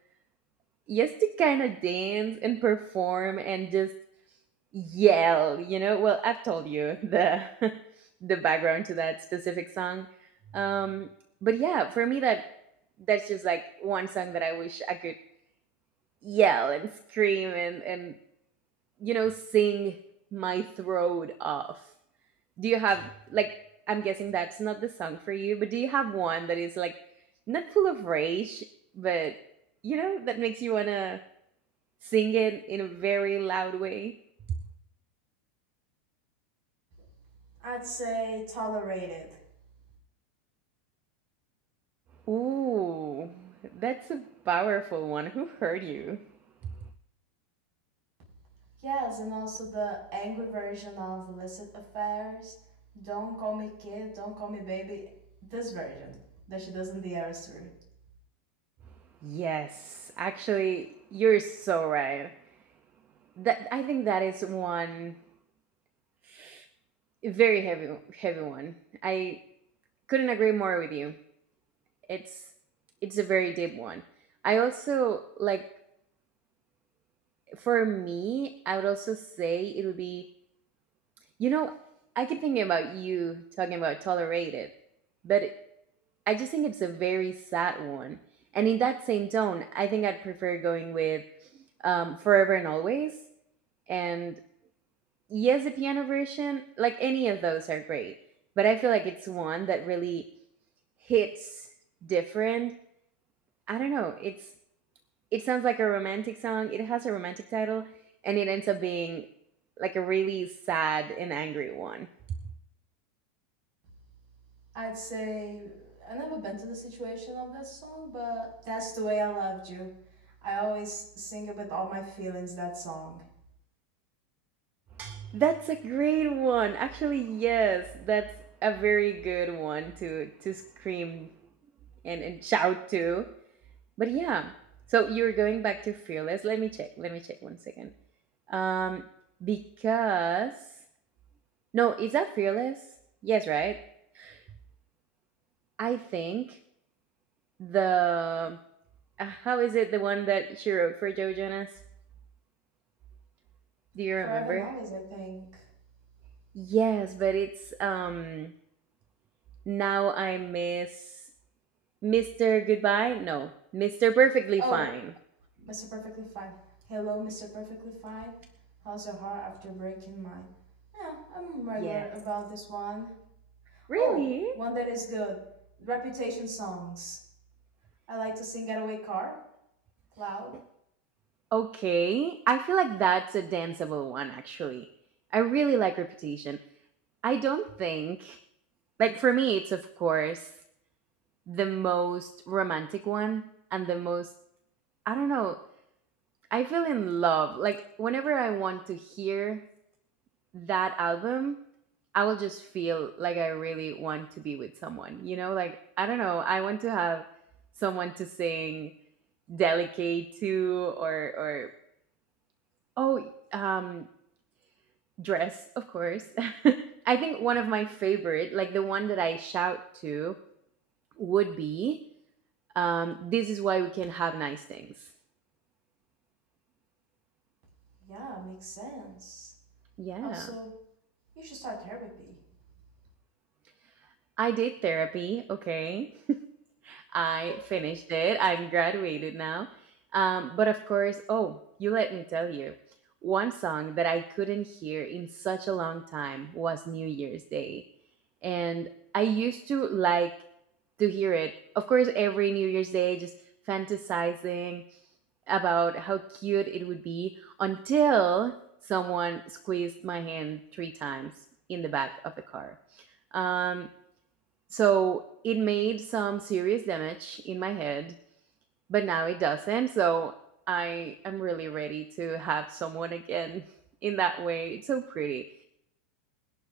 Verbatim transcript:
Just to kind of dance and perform and just yell, you know. Well, I've told you the the background to that specific song. Um, but yeah, for me that that's just like one song that I wish I could yell and scream and and you know sing my throat off. Do you have like, I'm guessing that's not the song for you, but do you have one that is like not full of rage, but you know that makes you want to sing it in a very loud way? I'd say tolerated. Ooh, that's a powerful one. Who hurt you? Yes, and also the angry version of illicit affairs. Don't call me kid, don't call me baby. This version that she does in the Eras tour. Yes, actually, you're so right. That I think that is one very heavy, heavy one. I couldn't agree more with you. It's it's a very deep one. I also like, for me, I would also say it would be, you know, I keep thinking about you talking about tolerated, but I just think it's a very sad one. And in that same tone, I think I'd prefer going with um, Forever and Always. And yes, the piano version, like any of those are great, but I feel like it's one that really hits different. I don't know. It's it sounds like a romantic song. It has a romantic title, and it ends up being like a really sad and angry one. I'd say I've never been to the situation of this song, but that's the way I loved you. I always sing it with all my feelings, that song. That's a great one. Actually, yes, that's a very good one to to scream and, and shout to. But yeah, so you're going back to Fearless. Let me check. Let me check one second. Um, because no, is that Fearless? Yes, right? I think the uh, how is it the one that she wrote for Joe Jonas? Do you Forever and remember? Always, I think. Yes, but it's um now I miss mister Goodbye. No, mister Perfectly Oh, Fine. mister Perfectly Fine. Hello, mister Perfectly Fine. How's your heart after breaking mine? Yeah, I'm regular Yes. about this one. Oh, Really? one that is good. Reputation songs. I like to sing Getaway Car, loud. Okay. I feel like that's a danceable one actually. I really like Reputation. I don't think, like, for me it's of course the most romantic one and the most, I don't know, I feel in love. Like whenever I want to hear that album, I will just feel like I really want to be with someone. You know, like I don't know, I want to have someone to sing Delicate to, or or oh, um Dress, of course. I think one of my favorite, like the one that I shout to, would be um This Is Why We Can Have Nice Things. Yeah, makes sense. Yeah. Also, you should start therapy. I did therapy, okay. I finished it. I'm graduated now. Um, but of course, oh, you let me tell you, one song that I couldn't hear in such a long time was New Year's Day. And I used to like to hear it, of course, every New Year's Day, just fantasizing about how cute it would be until someone squeezed my hand three times in the back of the car. Um, so it made some serious damage in my head, but now it doesn't. So I am really ready to have someone again in that way. It's so pretty.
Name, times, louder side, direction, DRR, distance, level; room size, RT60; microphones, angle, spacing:
voice 1, 0.9-4.0 4.7-10.1 10.5-11.1 11.4-12.4 13.1-15.1 16.2-18.1 19.0-20.0 20.3-21.9 22.6-23.5 23.9-27.0 27.5-28.7 29.0-29.3 29.8-31.2 32.0-34.2 42.3-46.2 59.2-62.3 63.4-65.1 66.2-66.7 67.2-68.7 69.0-69.4 70.1-71.2 72.1-72.5 73.0-74.0 74.4-75.7 77.5-80.2 81.4-81.8 82.2-84.7 85.2-85.5 86.3-88.2 88.5-91.5 91.8-93.2 93.9-94.3 95.3-98.1 98.6-100.2 101.0-101.7 102.0-102.8 103.7-104.5 105.3-107.9 108.2-109.3 109.8-112.1 125.0-128.3 128.6-131.3 132.0-133.3 134.0-134.5 134.9-137.9 138.5-139.0 139.4-140.7 141.7-142.9 143.2-143.8 144.1-144.4 145.8-146.6 147.6-148.6 149.2-151.7 154.0-154.7 156.5-158.5 159.7-161.2 162.0-165.0 171.8-172.0 173.9-174.6 181.5-184.9 185.3-186.6 187.2-188.4 189.0-190.5 191.5-193.4 193.7-194.3 195.1-195.6 196.5-199.6 200.5-201.6 202.1-207.2 207.8-208.9 209.5-211.7 213.0-214.1 215.2-220.4 221.2-222.0 222.7-225.1 230.0-230.5 234.4-236.4 236.8-242.7 243.2-247.8 248.4-250.4 251.0-253.3 253.7-255.0 255.5-258.6 258.8-261.3 261.7-263.1 263.3-263.9 264.7-268.1 268.9-270.3 270.7-273.6 274.0-275.4, right 8 dB, 30° right, 10 dB, 0.6 m, -29 dB
voice 2, 37.6-39.4 48.8-52.5 52.9-55.1 55.4-56.2 56.5-57.7 114.7-119.9 120.4-123.2 154.2-155.6 164.6-164.9 165.6-166.6 166.9-168.4 168.8-170.5 170.9-173.1 173.7-174.3 174.5-175.4 175.8-177.2 178.1-179.4 180.2-180.5 228.0-229.5 230.2-230.7 231.4-232.4 237.5-237.6, right 2 dB, 50° right, -1 dB, 5.7 m, -35 dB
22.5 x 11.0 x 2.7 m, 0.77 s
supercardioid pair, 145°, 6 cm